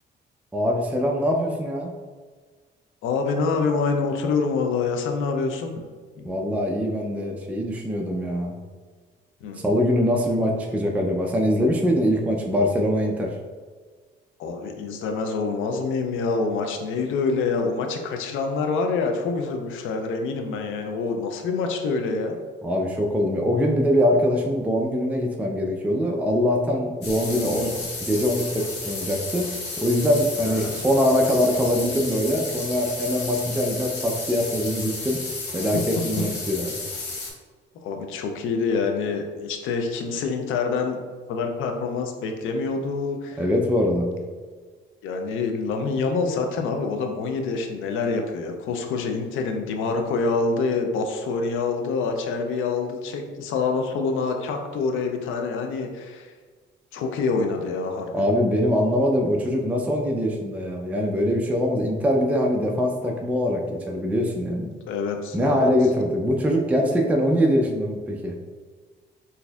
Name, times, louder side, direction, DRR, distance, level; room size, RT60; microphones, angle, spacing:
voice 1, 0.5-1.9 6.2-8.5 9.6-13.3 22.6-29.5 29.8-35.2 35.5-36.8 43.4-44.1 58.1-64.7 65.3-68.3, equal, 5° right, 0 dB, 0.4 m, -23 dB
voice 2, 3.0-5.7 6.2-6.3 9.4-9.6 14.4-22.4 30.4-30.8 35.8-36.2 37.8-41.0 41.3-43.4 45.0-56.3 56.9-58.2 64.9-65.7, left 4 dB, 85° left, 4 dB, 0.4 m, -26 dB
sound 1, 27.0-37.3, left 3 dB, 60° left, 0.9 m, -33 dB
4.1 x 2.6 x 2.3 m, 1.5 s
cardioid pair, 90°, 20 cm